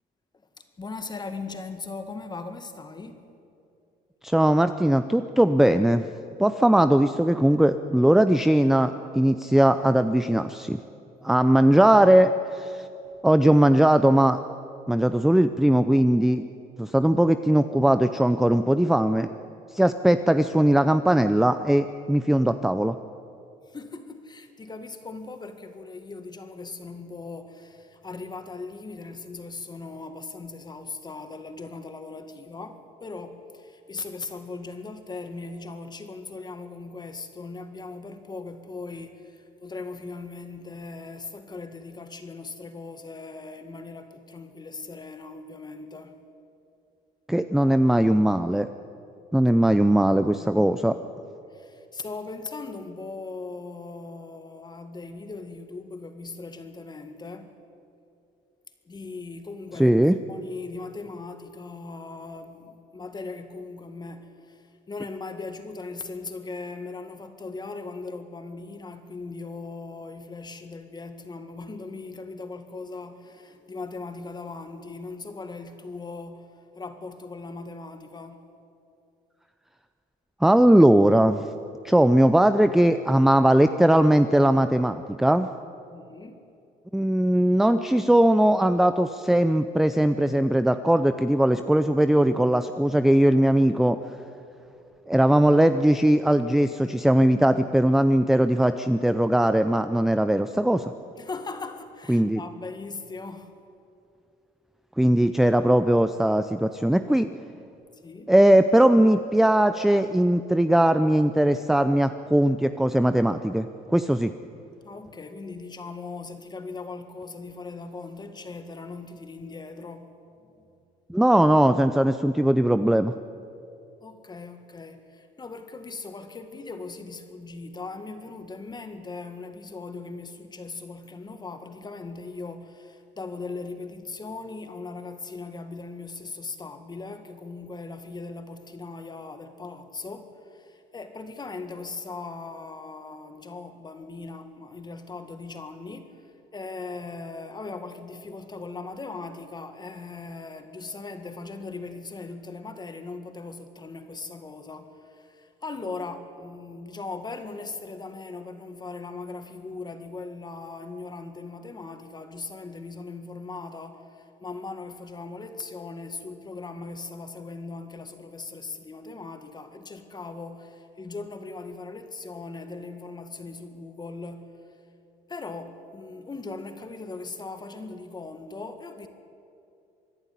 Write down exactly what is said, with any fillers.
Buonasera Vincenzo, come va? Come stai? Ciao Martina, tutto bene? Un po' affamato visto che comunque l'ora di cena inizia ad avvicinarsi. A mangiare, oggi ho mangiato, ma ho mangiato solo il primo, quindi sono stato un pochettino occupato e ho ancora un po' di fame. Si aspetta che suoni la campanella e mi fiondo a tavola. Ti capisco un po' perché pure io diciamo che sono un po' arrivata al limite, nel senso che sono abbastanza esausta dalla giornata lavorativa, però visto che sta avvolgendo al termine, diciamo ci consoliamo con questo, ne abbiamo per poco e poi potremo finalmente staccare e dedicarci alle nostre cose in maniera più tranquilla e serena, ovviamente. Che non è mai un male, non è mai un male questa cosa. Stavo pensando un po' a dei video di YouTube che ho visto recentemente, di comunque Sì? lezioni di matematica, materia che comunque a me non è mai piaciuta, nel senso che me l'hanno fatta odiare quando ero bambina e quindi ho i flash del Vietnam quando mi capita qualcosa di matematica davanti. Non so qual è il tuo rapporto con la matematica. Allora, c'ho mio padre che amava letteralmente la matematica. Mhm. Mm, Non ci sono andato sempre, sempre, sempre d'accordo perché tipo alle scuole superiori con la scusa che io e il mio amico eravamo allergici al gesso, ci siamo evitati per un anno intero di farci interrogare, ma non era vero sta cosa. Quindi, Ah, benissimo. quindi c'era proprio questa situazione qui. Sì. Eh, però mi piace intrigarmi e interessarmi a conti e cose matematiche. Questo sì. Ah, ok, quindi diciamo se ti capita qualcosa di fare da conto, eccetera, non ti tiri indietro. No, no, senza nessun tipo di problema. Ok, ok. No, perché ho visto qualche video così di sfuggita e mi è venuto in mente un episodio che mi è successo qualche anno fa. Praticamente io davo delle ripetizioni a una ragazzina che abita nel mio stesso stabile, che comunque è la figlia della portinaia del palazzo. E praticamente questa, diciamo, bambina, ma in realtà ha dodici anni, eh, aveva qualche difficoltà con la matematica e giustamente facendo ripetizione di tutte le materie non potevo sottrarmi a questa cosa. Allora, mh, diciamo, per non essere da meno, per non fare la magra figura di quella ignorante in matematica, giustamente mi sono informata man mano che facevamo lezione sul programma che stava seguendo anche la sua professoressa di matematica e cercavo il giorno prima di fare lezione delle informazioni su Google. Però mh, un giorno è capitato che stava facendo di conto e ho visto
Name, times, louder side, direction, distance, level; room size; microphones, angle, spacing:
voice 1, 0.8-3.3 23.7-46.2 49.6-51.0 51.5-57.6 58.9-60.0 60.3-78.5 85.9-86.4 101.2-103.6 107.9-108.3 114.8-120.1 120.4-120.7 124.0-174.6 175.3-179.1, left 3 dB, 25° left, 2.0 m, -39 dB
voice 2, 4.2-6.0 6.4-10.8 11.2-12.9 13.2-14.4 14.9-16.4 16.8-19.3 19.7-22.9 47.3-48.7 49.3-50.9 59.8-60.2 80.4-81.4 81.8-85.5 86.9-94.0 95.1-100.8 102.1-102.4 105.0-107.3 108.3-114.3 121.1-123.1, right 1 dB, ahead, 0.6 m, -20 dB
25.5 x 11.0 x 10.0 m
cardioid pair, 110°, 17 cm